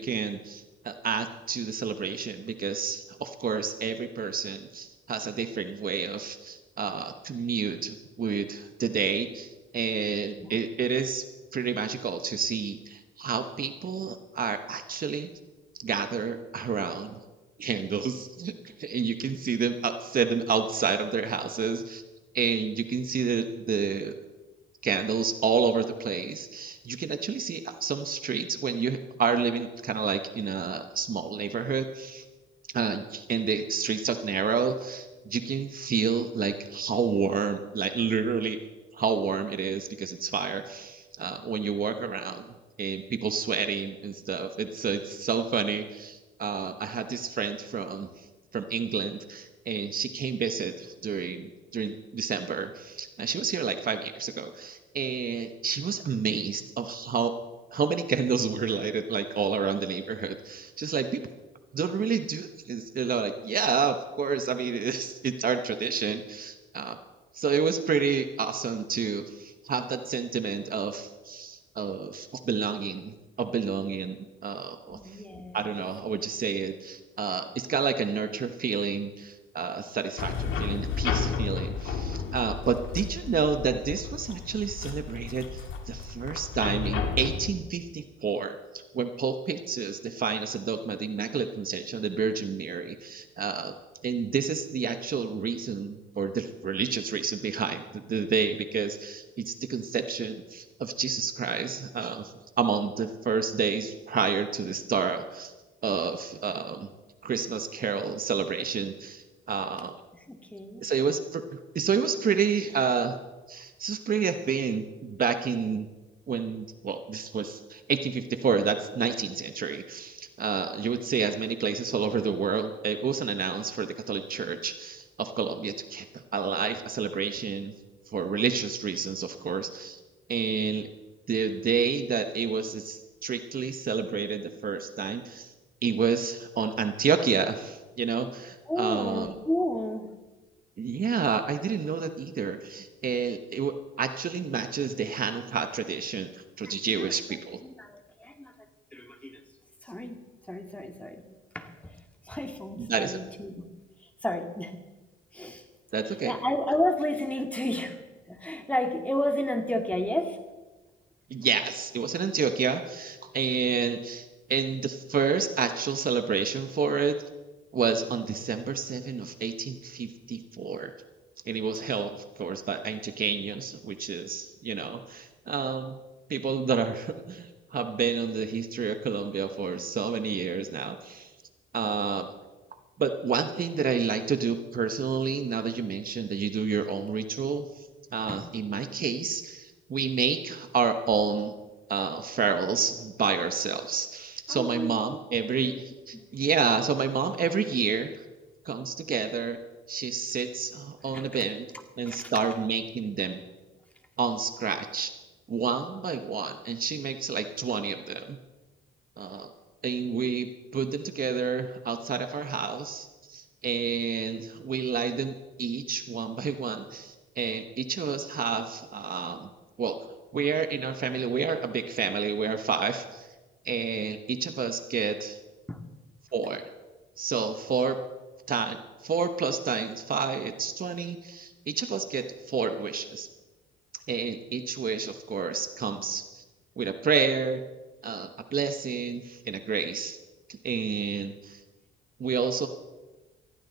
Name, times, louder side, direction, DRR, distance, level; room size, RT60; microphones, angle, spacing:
voice 1, 0.0-11.2 11.5-15.3 15.8-17.2 17.6-22.0 22.3-24.1 24.8-32.2 32.7-38.6 38.9-42.4 42.8-48.3 48.5-57.3 57.7-61.2 61.7-67.0 67.3-75.2 75.5-93.7 94.0-105.5 105.8-106.9 107.2-110.0 110.8-113.2 113.5-115.9 116.3-127.7 128.1-130.0 130.3-130.9 131.3-135.5 135.8-139.3 140.8-147.6 152.8-153.2 155.9-156.4 161.3-167.2 167.7-170.9 171.4-176.0 176.3-181.3 181.7-182.3 183.0-187.9 188.1-191.5 191.9-198.2 198.6-199.6 199.9-201.7 202.0-203.4 204.2-205.1 205.5-208.4 209.2-209.5 209.8-219.5 219.8-220.1 220.3-223.3 223.6-225.4 226.3-226.6 227.2-228.0 228.5-233.3 234.1-236.4 236.8-237.6 238.0-240.2 240.5-241.6 242.2-242.7, right 6 dB, 45° right, 9 dB, 1.1 m, -29 dB
voice 2, 74.9-75.7 110.3-110.8 138.7-140.1 146.6-147.2 147.6-148.5 148.9-149.4 149.8-150.2 150.5-151.2 151.5-152.0 152.2-153.7 154.2-154.7 155.3-155.6 156.3-158.0 158.3-160.4 188.3-188.4 194.5-195.2 195.6-195.8 196.1-196.2 201.1-201.4 202.1-202.3 225.7-225.8, left 1 dB, 5° left, 5 dB, 2.1 m, -32 dB
sound 1, 80.2-87.5, left 6 dB, 80° left, 2.1 m, -32 dB
20.5 x 14.5 x 4.0 m, 1.2 s
cardioid pair, 90°, 20 cm